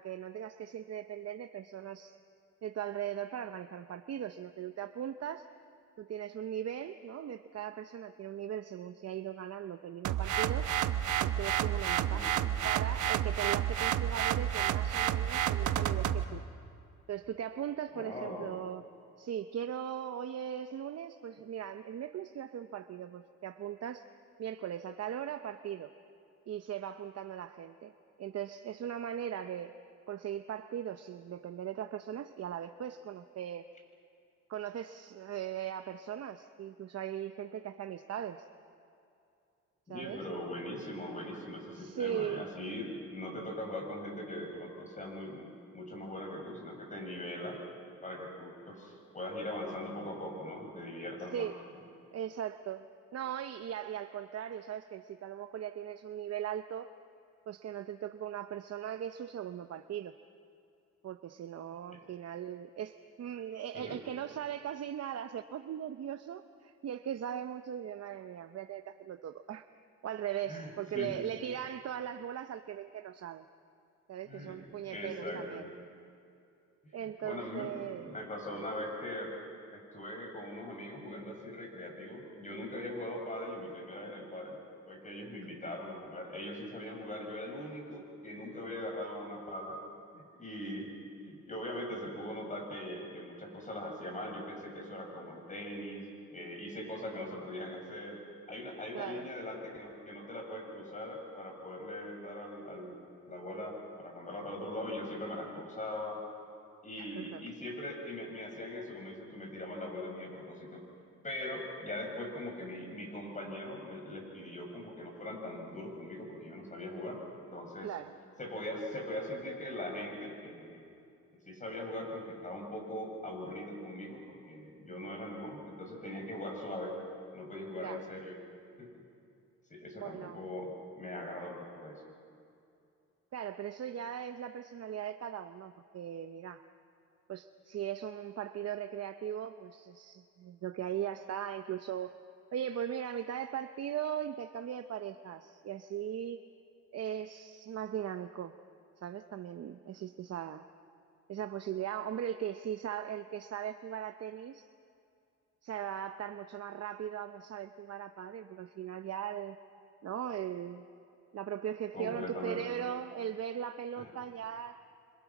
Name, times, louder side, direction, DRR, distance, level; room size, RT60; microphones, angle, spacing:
voice 1, 0.0-2.2 2.6-5.5 6.0-10.7 11.2-12.3 12.6-16.4 17.1-18.8 19.2-24.1 24.4-25.9 26.5-29.7 30.1-33.7 34.5-38.4 39.9-40.2 41.8-42.5 51.3-51.6 52.1-52.9 53.1-56.9 57.5-60.2 61.0-69.6 70.0-73.4 74.1-75.7 76.9-78.2 78.5-78.7 98.9-99.3 107.0-107.4 117.8-118.2 127.8-128.0 130.0-130.4 133.3-136.6 137.3-142.1 142.5-146.4 146.9-148.5 149.0-150.6 151.3-154.7 155.6-159.6 160.0-160.9 161.3-164.8, right 10 dB, 55° right, 9 dB, 0.8 m, -39 dB
sound 1, 10.0-16.2, right 11 dB, 85° right, 1.0 m, -30 dB
voice 2, 17.9-18.6 39.9-47.6 48.0-51.5 61.9-62.1 63.7-64.0 70.5-70.7 70.9-71.2 74.3-74.6 74.9-75.6 76.8-77.7 78.0-79.3 79.7-84.6 84.9-89.8 90.1-98.2 98.5-106.2 106.8-110.9 111.2-117.2 117.5-117.9 118.4-120.9 121.5-127.0 127.3-128.4 128.8-129.0 129.7-132.0 161.9-162.6 164.0-164.1, left 1 dB, 25° left, 1 dB, 7.7 m, -41 dB
29.5 x 26.0 x 6.1 m, 2.5 s
cardioid pair, 90°, 30 cm